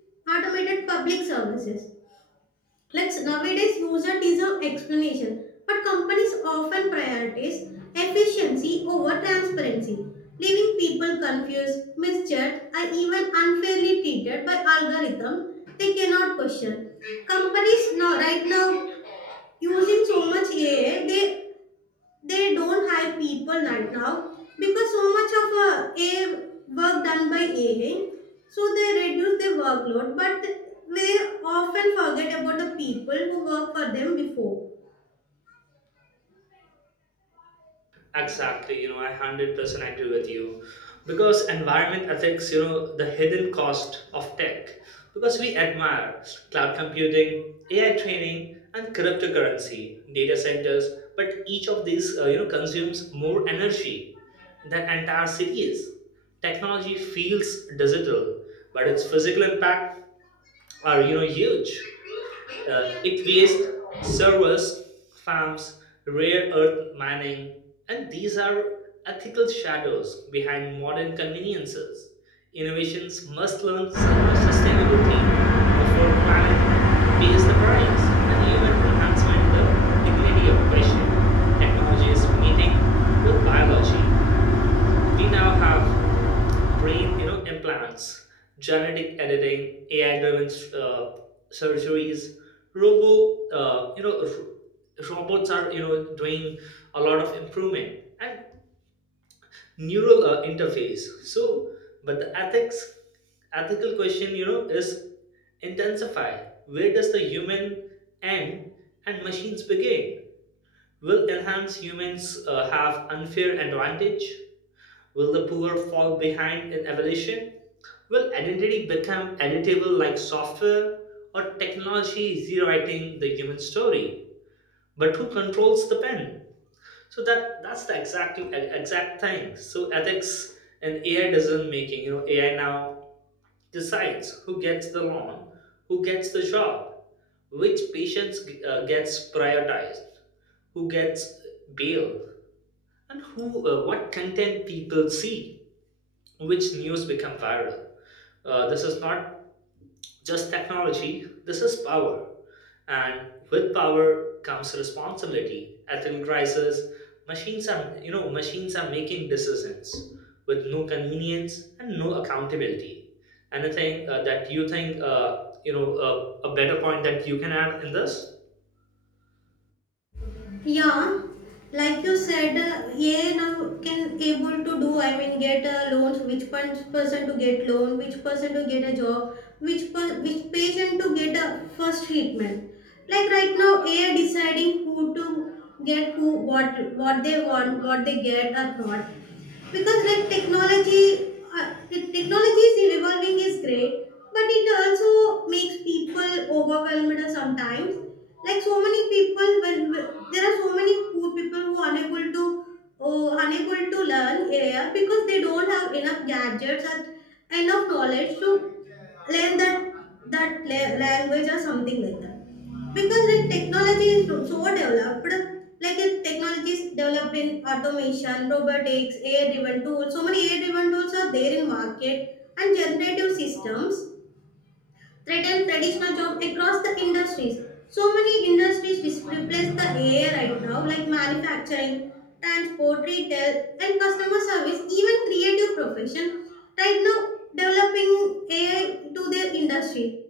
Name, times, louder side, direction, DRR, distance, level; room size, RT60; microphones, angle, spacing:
voice 1, 0.3-1.8 2.9-5.3 5.7-10.1 10.4-15.4 15.8-21.3 22.2-24.2 24.6-26.4 26.7-28.0 28.5-30.5 30.9-34.5 37.4-37.5 54.4-54.5 60.7-60.9 61.8-63.6 63.9-64.2 170.2-182.6 183.1-193.9 194.2-198.1 198.4-202.5 203.0-207.0 207.5-208.6 208.9-215.4 215.8-222.2 222.6-224.0 225.3-232.0 232.4-237.2 237.5-240.1, left 1 dB, 45° left, 0 dB, 0.5 m, -23 dB
voice 2, 38.1-44.5 44.9-47.4 47.7-48.4 48.7-50.9 51.2-54.0 54.6-55.9 56.4-58.3 58.7-59.9 60.8-61.8 62.3-63.7 64.0-64.7 65.2-65.7 66.1-67.5 67.9-68.7 69.0-71.9 72.5-75.3 75.7-76.6 77.2-81.1 81.6-82.8 83.2-84.1 85.1-85.9 86.8-88.2 88.6-91.1 91.5-92.3 92.7-94.5 95.0-97.9 98.2-98.4 99.5-101.6 102.0-102.9 103.5-105.0 105.6-106.4 106.7-107.8 108.2-108.6 109.1-110.1 111.0-114.4 115.1-117.5 117.8-120.9 121.3-124.1 125.0-126.3 126.8-130.5 130.8-132.9 133.7-135.4 135.9-136.8 137.5-140.0 140.8-141.3 141.8-142.2 143.1-145.4 146.4-147.8 148.4-149.2 150.3-151.2 151.4-152.2 152.9-153.2 153.5-156.8 157.3-160.0 160.5-162.9 163.5-165.4 165.6-168.2, right 2 dB, 65° right, 3 dB, 0.6 m, -25 dB
sound 1, 73.9-87.3, equal, 80° left, 1.0 m, -18 dB
2.7 x 2.6 x 3.5 m, 0.69 s
head